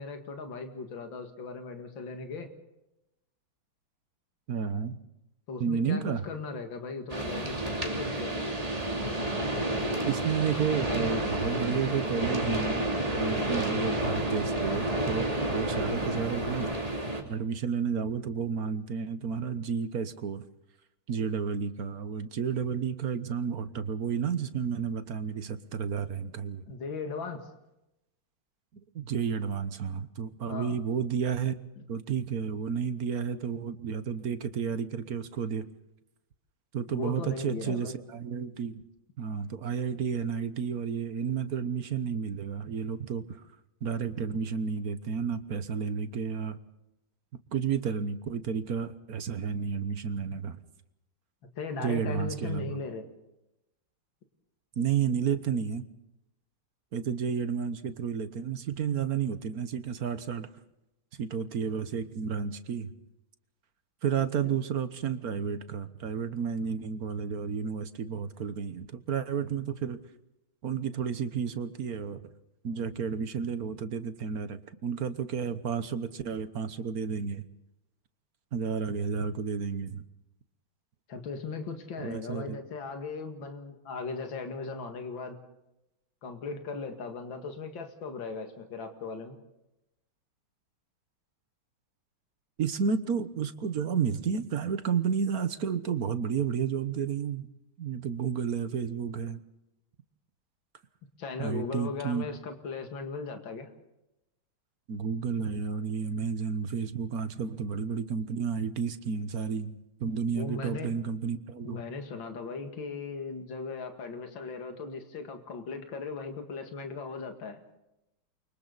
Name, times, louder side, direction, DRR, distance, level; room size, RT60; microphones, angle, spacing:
voice 1, 0.0-2.5 5.5-8.5 26.7-27.5 30.5-30.8 31.8-31.9 36.9-38.0 51.6-53.1 64.4-64.6 81.1-85.4 86.2-89.4 101.2-103.7 110.3-110.9 111.6-117.6, left 4 dB, 65° left, 6 dB, 2.8 m, -38 dB
voice 2, 4.5-5.0 5.6-6.2 10.1-16.7 17.2-20.4 21.1-26.6 28.9-31.5 31.9-35.6 36.7-38.8 39.2-43.2 43.8-46.6 47.5-50.6 51.8-52.8 54.8-55.8 56.9-60.5 61.2-62.9 64.0-70.0 70.6-72.2 72.6-77.4 78.5-80.0 82.0-82.6 92.6-97.5 97.8-99.4 101.4-102.3 104.9-111.8, right 6 dB, 50° right, 11 dB, 1.4 m, -31 dB
sound 1, 7.1-17.2, right 1 dB, 15° right, 2.9 m, -30 dB
29.0 x 24.5 x 4.1 m, 0.90 s
omnidirectional pair, 2.3 m